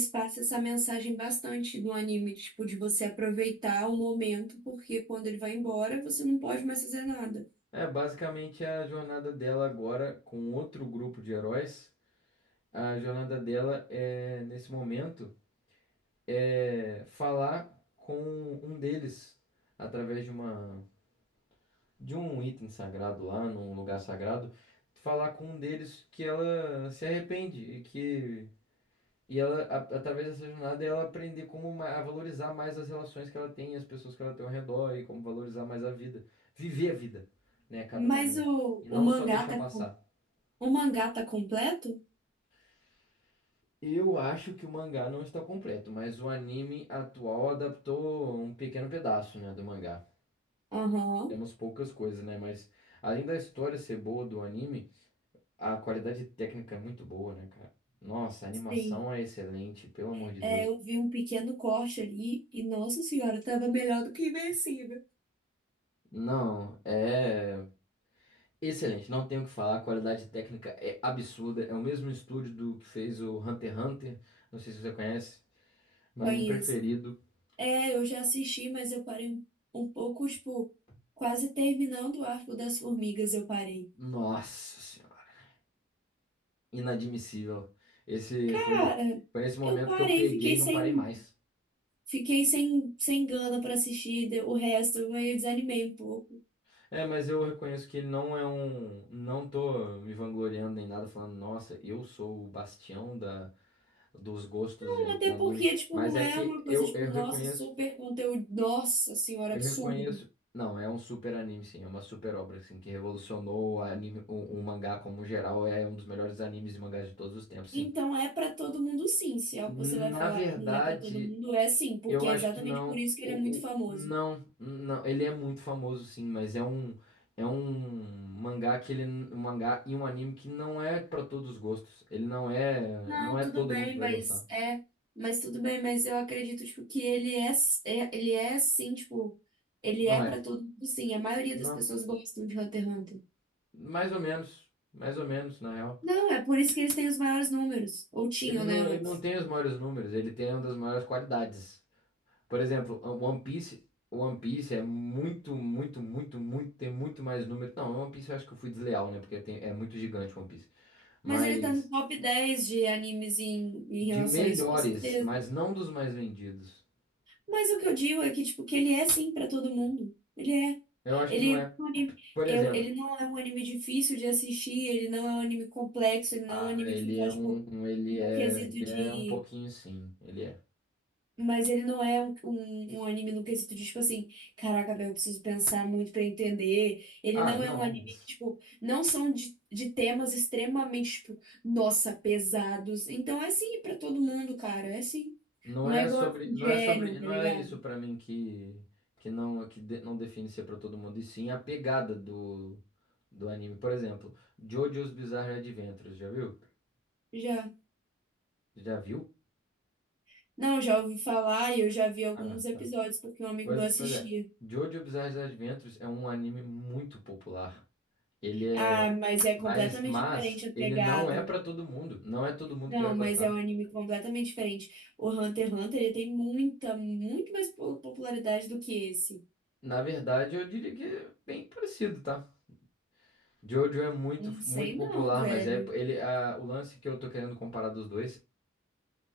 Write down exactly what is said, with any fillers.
passa essa mensagem bastante do anime, tipo, de você aproveitar o momento, porque quando ele vai embora, você não pode mais fazer nada. É, basicamente a jornada dela agora com outro grupo de heróis. A jornada dela é, nesse momento, é falar com um deles através de uma de um item sagrado lá, num lugar sagrado, falar com um deles que ela se arrepende e que e ela, a, através dessa jornada, ela aprender como a valorizar mais as relações que ela tem, as pessoas que ela tem ao redor e como valorizar mais a vida, viver a vida, né, cada Mas momento, o, e o não só mangá deixar tá, com- passar. o mangá tá completo? Eu acho que o mangá não está completo, mas o anime atual adaptou um pequeno pedaço, né, do mangá. Aham. Temos poucas coisas, né, mas além da história ser boa do anime, a qualidade técnica é muito boa, né, cara? Nossa, a Sim. animação é excelente, pelo amor de É, Deus. eu vi um pequeno corte ali e, nossa senhora, tava melhor do que Invencível. Não, é excelente, não tenho o que falar, a qualidade técnica é absurda, é o mesmo estúdio do que fez o Hunter x Hunter, não sei se você conhece, meu anime Conheço. preferido. É, eu já assisti, mas eu parei um pouco, tipo, quase terminando o Arco das Formigas, eu parei. Nossa senhora, inadmissível. Esse foi, Cara, foi nesse eu momento que eu parei, peguei fiquei e não parei sem, mais. fiquei sem, sem gana pra assistir de- o resto, eu meio desanimei um pouco. É, mas eu reconheço que não é um. Não tô me vangloriando nem nada, falando, nossa, eu sou o bastião da, dos gostos de Até anime. porque, tipo, Mas não é é que uma coisa, eu, tipo, eu nossa, reconheço. super conteúdo, nossa senhora, Eu absurdo. reconheço. Não, é um super anime, sim, é uma super obra, assim, que revolucionou o anime, o, o mangá como geral, é um dos melhores animes e mangás de todos os tempos, sim. Então é pra todo mundo sim, se é o que você vai Na falar que não é pra todo verdade, mundo, é sim, porque eu é acho que exatamente por não. isso que ele é muito O, o, famoso. não, não, ele é muito famoso, sim, mas é um, é um mangá que ele, um mangá e um anime que não é para todos os gostos. Ele não é, não Não, é tudo todo mundo que bem, vai mas gostar. é, mas tudo bem, mas eu acredito tipo que ele é, é ele é sim, tipo, ele Não é pra é. todo mundo sim. A maioria das Não, pessoas gostam de Hunter x Hunter. mais ou menos, mais ou menos, na real. Não, é por isso que eles têm os maiores números, ou Ele tinham, né, não, ele não antes. tem os maiores números, ele tem uma das maiores qualidades. Por exemplo, o One Piece, o One Piece é muito, muito, muito, muito, tem muito mais número. Não, o One Piece eu acho que eu fui desleal, né? Porque tem, é muito gigante o One Piece. Mas ele tá no Mas top dez de animes em, em de relação a isso, com melhores, certeza. mas não dos mais vendidos. Mas o que eu digo é que, tipo, que ele é sim pra todo mundo. Ele é. Eu acho que não Ele, é. não é um anime- Por eu- exemplo, ele não é um anime difícil de assistir, ele não é um anime complexo, ele não é um ah, anime que ele é faz, tipo, um, um- ele um é, quesito ele é um de. pouquinho sim, ele é. Mas ele não é um, um, um anime no quesito de, tipo assim, caraca, velho, eu preciso pensar muito pra entender. Ele Ah, não é um não. anime que, tipo, não são de, de temas extremamente, tipo, nossa, pesados. Então é sim pra todo mundo, cara, é sim. Não Não é é igual sobre, não é sobre, Evangelion, tá não é isso ligado? pra mim que que não que de- não define ser pra todo mundo, e sim a pegada do do anime. Por exemplo, JoJo's Bizarre Adventures, já viu? Já. Já viu? Não, já ouvi falar e eu já vi Ah, alguns tá. episódios porque um amigo meu Pois, pois é. assistia. JoJo Bizarre Adventures é um anime muito popular. Ele Ah, é, mas é mas, completamente diferente mas a ele não é pegada. pra todo mundo. Não é todo mundo que vai Não, mas é um gostar. anime completamente diferente. O Hunter x Hunter, ele tem muita, muito mais po- popularidade do que esse. Na verdade, eu diria que é bem parecido, tá? Jojo é muito, Não muito sei não, popular, mas é velho. ele a, o lance que eu tô querendo comparar dos dois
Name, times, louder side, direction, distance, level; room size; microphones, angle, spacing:
voice 1, 0.0-7.4 37.9-39.8 40.6-42.0 50.7-51.3 58.7-59.0 60.1-65.0 76.2-76.6 77.6-79.4 79.7-80.7 81.2-83.8 88.5-89.2 89.7-91.1 92.1-96.2 104.8-110.2 117.7-124.1 133.1-134.8 135.2-139.3 139.8-143.2 146.0-149.0 161.3-164.5 165.0-165.2 167.5-170.1 170.4-170.8 171.3-177.6 178.2-179.4 181.4-188.0 188.4-195.3 195.6-197.8 207.3-207.7 210.6-214.4 218.7-221.5 222.9-229.4 234.4-235.9, right 3 dB, 20° right, 0.8 m, -31 dB
voice 2, 7.7-11.9 12.7-15.3 16.3-17.7 18.0-19.3 19.8-20.8 22.0-24.6 25.0-28.5 29.3-36.2 36.6-37.2 37.7-38.4 38.9-39.9 43.8-50.0 51.3-54.8 55.6-57.5 58.0-60.7 66.1-67.7 68.6-74.2 74.5-75.4 76.2-77.2 84.0-85.5 86.7-87.7 88.1-88.9 89.3-91.2 96.7-103.5 104.2-105.6 105.9-107.6 109.5-110.2 110.5-117.9 119.7-121.3 122.1-122.9 123.2-134.4 140.1-140.3 141.6-141.8 143.8-144.6 144.9-146.0 148.5-151.8 152.5-153.8 154.1-161.7 164.0-166.8 171.1-171.7 172.4-172.7 176.5-180.5 187.3-188.1 195.6-198.8 199.2-202.8 203.3-204.3 204.6-206.5 208.8-209.2 212.3-212.8 213.7-214.2 214.6-217.8 218.4-219.0 219.6-223.5 229.8-232.4 233.6-238.4, left 1 dB, 25° left, 0.7 m, -35 dB
2.2 x 2.2 x 2.6 m
head